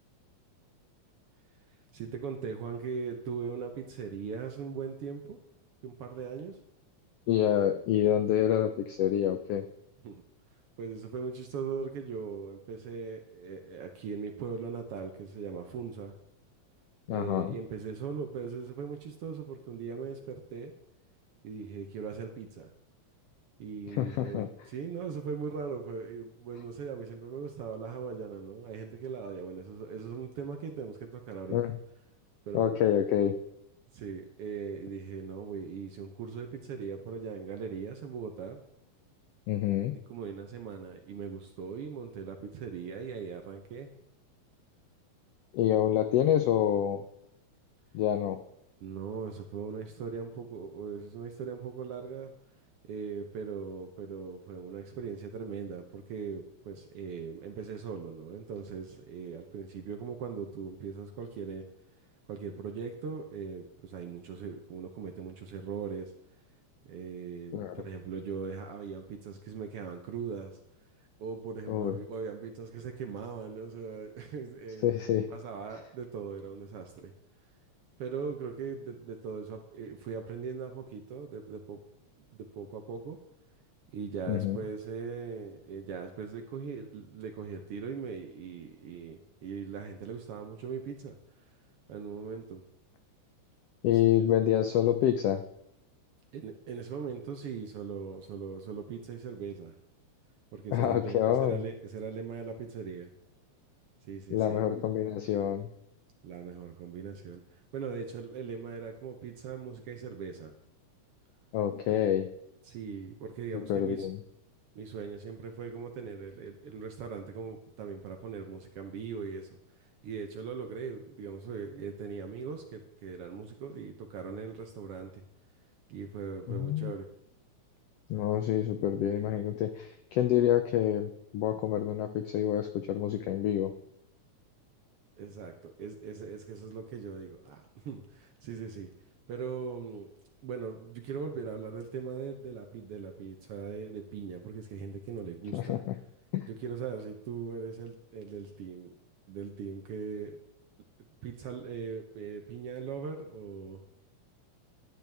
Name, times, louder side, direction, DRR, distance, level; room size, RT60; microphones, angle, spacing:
voice 1, 1.9-5.4 5.8-6.6 10.0-10.2 10.8-16.1 17.1-20.7 21.4-22.7 23.6-31.6 32.5-32.7 33.9-38.6 40.1-43.9 48.8-52.3 52.9-61.7 62.3-66.1 66.9-70.6 71.2-74.9 75.3-77.1 78.0-81.8 82.4-83.2 83.9-91.2 91.9-92.6 96.3-99.7 100.5-103.1 104.0-104.6 106.2-110.5 112.6-114.1 114.7-119.5 119.8-125.2 125.9-127.1 135.2-138.9 139.3-140.1 140.4-145.8 146.5-148.9 149.3-150.4 151.2-153.8, right 6 dB, 70° right, 4 dB, 1.4 m, -40 dB
voice 2, 7.3-9.6 17.1-17.6 23.9-24.5 31.5-31.8 32.5-33.4 39.5-40.0 45.5-47.0 47.9-48.4 67.5-67.8 71.7-72.0 74.8-75.3 84.3-84.6 93.8-95.4 100.7-101.6 104.3-105.7 111.5-112.3 113.5-114.2 126.5-126.9 128.1-133.7 145.5-145.9 146.3-146.5, left 11 dB, 85° left, 8 dB, 1.3 m, -27 dB
10.5 x 10.5 x 3.4 m, 0.82 s
omnidirectional pair, 3.4 m